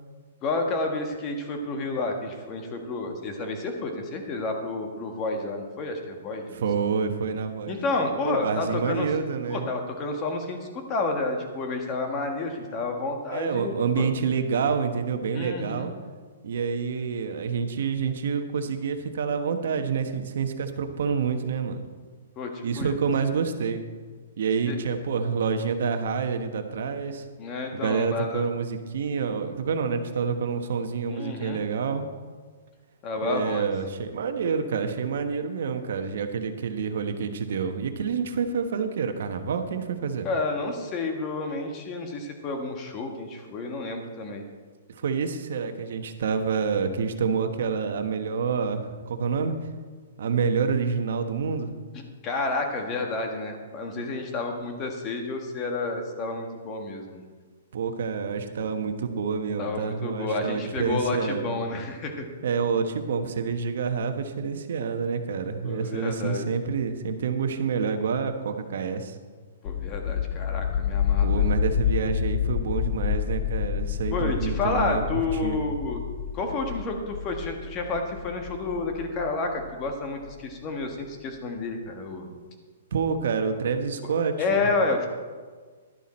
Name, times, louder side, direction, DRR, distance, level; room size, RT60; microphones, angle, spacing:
voice 1, 0.4-6.6 7.7-9.1 9.5-14.1 15.3-15.9 22.4-22.9 24.7-24.8 27.4-28.4 31.1-31.6 33.0-33.7 40.2-44.4 52.2-57.2 59.6-62.2 65.6-66.4 69.6-71.5 74.1-76.0 76.3-82.3 84.4-85.1, left 3 dB, 25° left, 4 dB, 1.4 m, -30 dB
voice 2, 6.5-9.7 13.3-15.9 16.4-21.9 22.6-23.8 24.4-27.3 27.7-32.0 33.2-40.3 44.9-49.6 50.2-51.8 57.7-61.5 62.4-69.2 71.2-75.6 82.9-84.7, right 6 dB, 65° right, 7 dB, 1.1 m, -28 dB
sound 1, 69.6-80.3, left 9 dB, 45° left, 0.6 m, -29 dB
12.0 x 10.0 x 4.3 m, 1.5 s
hypercardioid pair, 165°, 0 cm